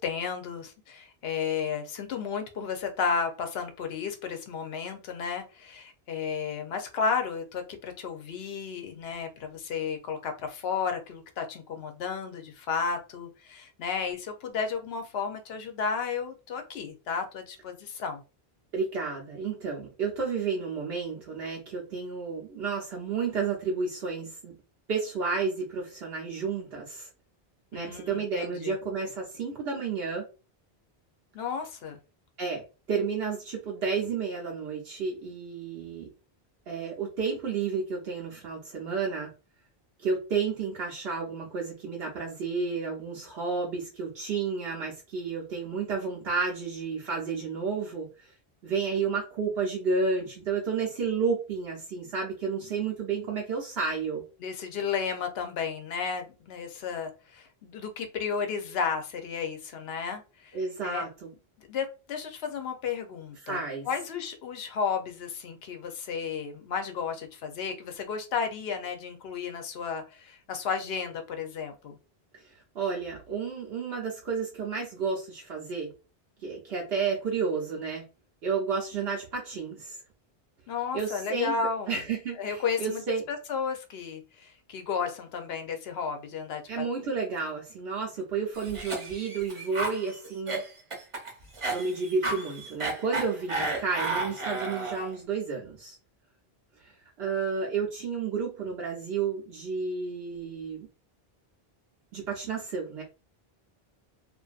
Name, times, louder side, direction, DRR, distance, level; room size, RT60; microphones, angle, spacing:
voice 1, 0.0-18.2 27.7-28.8 31.3-32.0 54.4-61.0 61.6-72.0 80.7-81.9 82.4-83.0 83.3-86.8, left 6 dB, 80° left, 5 dB, 0.9 m, -33 dB
voice 2, 18.7-24.6 24.9-27.1 27.7-30.3 32.4-32.6 32.9-36.1 36.7-39.3 40.0-48.3 48.6-54.2 60.5-61.3 63.4-63.9 72.4-75.9 76.4-78.0 78.4-80.0 80.9-81.5 81.9-83.2 86.7-90.6 91.7-96.0 97.2-100.9 102.1-103.0, right 5 dB, 75° right, -3 dB, 1.0 m, -31 dB
Cough, 88.5-95.1, right 3 dB, 35° right, 0.7 m, -33 dB
2.6 x 2.5 x 2.4 m, 0.32 s
omnidirectional pair, 1.0 m